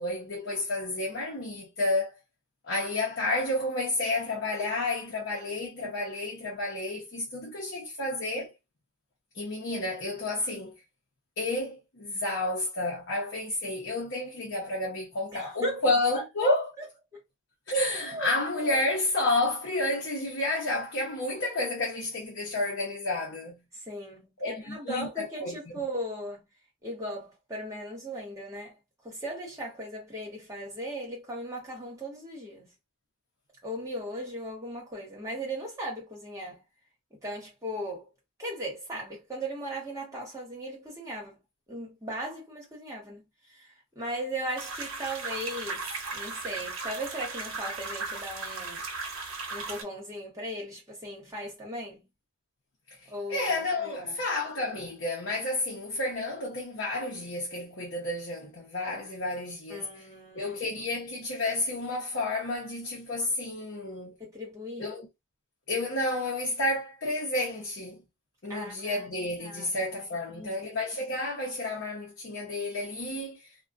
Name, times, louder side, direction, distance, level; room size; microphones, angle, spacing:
voice 1, 0.0-2.1 2.6-8.5 9.3-10.7 11.4-16.7 17.7-23.6 24.4-25.8 52.9-53.0 53.3-59.9 60.3-64.2 64.8-65.1 65.7-68.0 68.4-73.5, left 2 dB, 60° left, 0.7 m, -31 dB
voice 2, 15.3-15.8 16.1-16.5 18.1-18.3 18.7-18.8 23.7-26.5 26.8-28.8 29.0-32.7 33.6-36.6 37.1-38.1 38.4-41.4 41.7-48.8 49.5-52.1 53.1-54.2 59.7-61.0 64.2-64.9 68.5-69.1 69.4-70.7, right 1 dB, 15° right, 1.2 m, -38 dB
sound 1, 44.6-49.8, right 3 dB, 80° right, 0.8 m, -36 dB
2.3 x 2.2 x 2.4 m
head